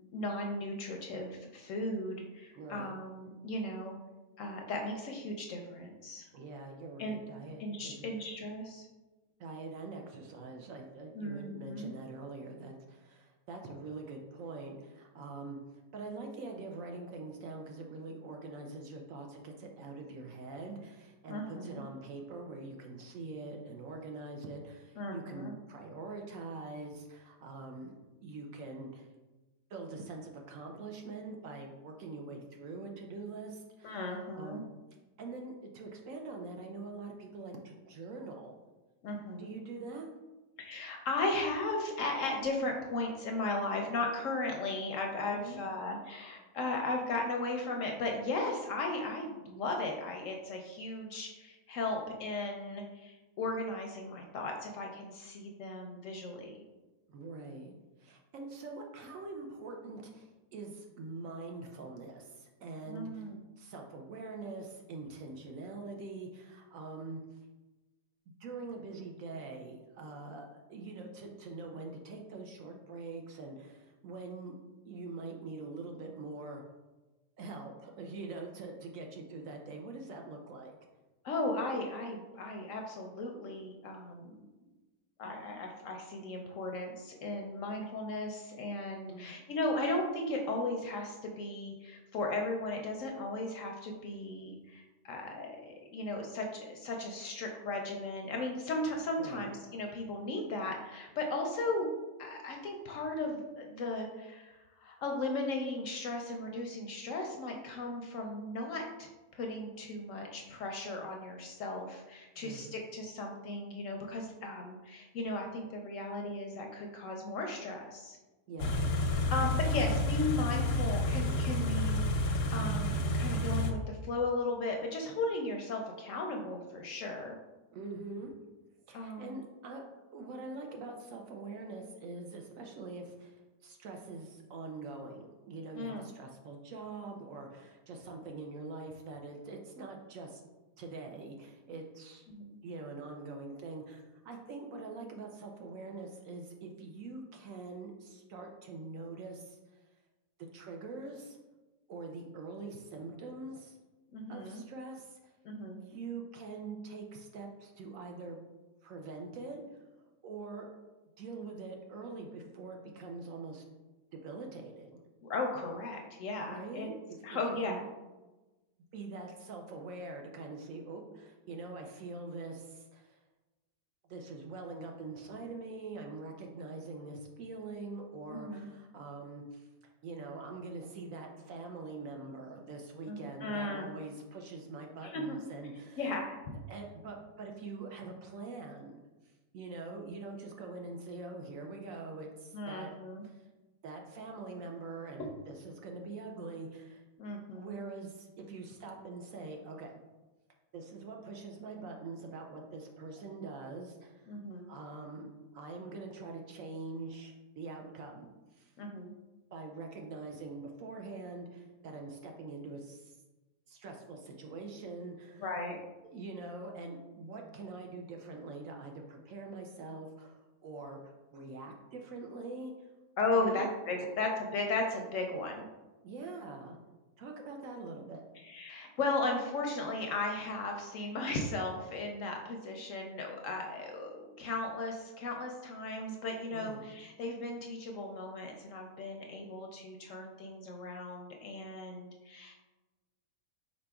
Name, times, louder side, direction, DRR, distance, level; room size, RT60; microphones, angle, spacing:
voice 1, 0.1-3.9 4.4-6.2 7.0-7.2 7.6-8.8 11.1-11.9 21.3-21.8 25.0-25.5 33.8-34.6 39.0-39.5 40.6-56.6 62.9-63.4 81.2-84.4 85.2-101.9 102.2-109.1 109.3-118.2 119.1-127.4 128.9-129.3 135.7-136.1 142.3-142.6 154.1-154.6 155.4-155.8 165.2-166.9 167.2-167.8 178.3-178.7 183.1-183.9 185.0-185.4 186.0-186.4 192.5-193.2 197.2-197.7 204.3-204.7 208.8-209.1 215.4-215.8 223.2-225.7 228.4-242.5, left 2 dB, 70° left, 2 dB, 0.8 m, -36 dB
voice 2, 2.5-2.9 6.3-8.1 9.4-15.6 15.9-27.9 28.2-29.1 29.7-34.6 35.2-38.6 39.4-40.1 45.3-45.6 57.1-63.3 63.6-67.2 68.4-74.5 74.8-76.6 77.4-80.7 89.1-89.3 99.2-99.5 112.4-112.7 118.5-119.1 127.7-128.3 128.9-129.8 130.1-140.4 140.8-142.3 142.6-149.8 150.5-151.4 151.9-153.8 154.3-155.3 155.8-158.4 158.8-159.8 160.2-160.7 161.2-163.6 164.1-165.0 166.4-167.0 167.3-167.9 168.9-173.2 174.1-179.7 180.0-186.1 186.7-189.0 189.5-192.9 193.2-193.5 193.8-197.0 197.6-200.0 200.7-204.4 204.7-208.7 209.5-213.2 213.7-215.5 216.0-222.9 223.3-223.7 224.0-224.1 226.0-226.8 227.2-228.2 236.5-236.8, right 3 dB, 70° right, 2 dB, 0.9 m, -44 dB
Car / Idling, 118.6-123.7, left 1 dB, 90° left, 1.1 m, -30 dB
5.1 x 4.1 x 2.3 m, 1.1 s
omnidirectional pair, 1.6 m